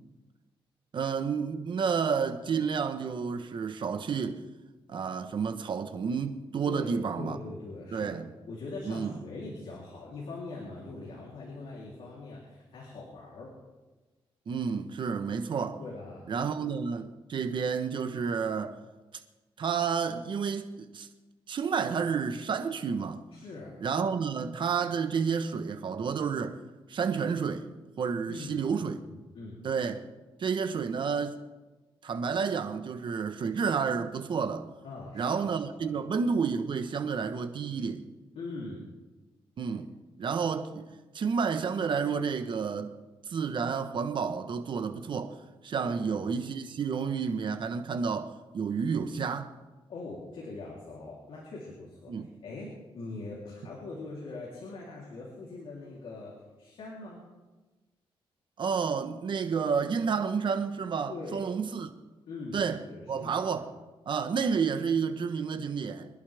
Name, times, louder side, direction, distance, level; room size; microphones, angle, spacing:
voice 1, 0.9-4.4 4.9-7.4 7.9-8.3 8.8-9.2 14.5-15.8 16.3-18.8 19.6-21.1 21.5-23.2 23.8-26.6 26.9-27.7 28.0-29.0 29.6-30.0 30.4-31.4 32.0-34.7 35.1-38.0 39.6-39.9 40.2-40.9 41.1-42.9 43.3-45.4 45.6-49.5 52.1-52.3 58.6-61.9 62.5-62.8 63.1-63.7 64.1-66.1, right 6 dB, 55° right, 1.2 m, -30 dB
voice 2, 6.7-8.2 8.5-13.5 15.8-16.3 23.3-23.8 28.3-29.6 34.8-35.9 38.4-38.9 45.8-46.1 49.9-57.2 61.1-61.5 62.3-63.7, left 3 dB, 75° left, 3.5 m, -42 dB
25.0 x 11.5 x 3.6 m
cardioid pair, 105°, 10 cm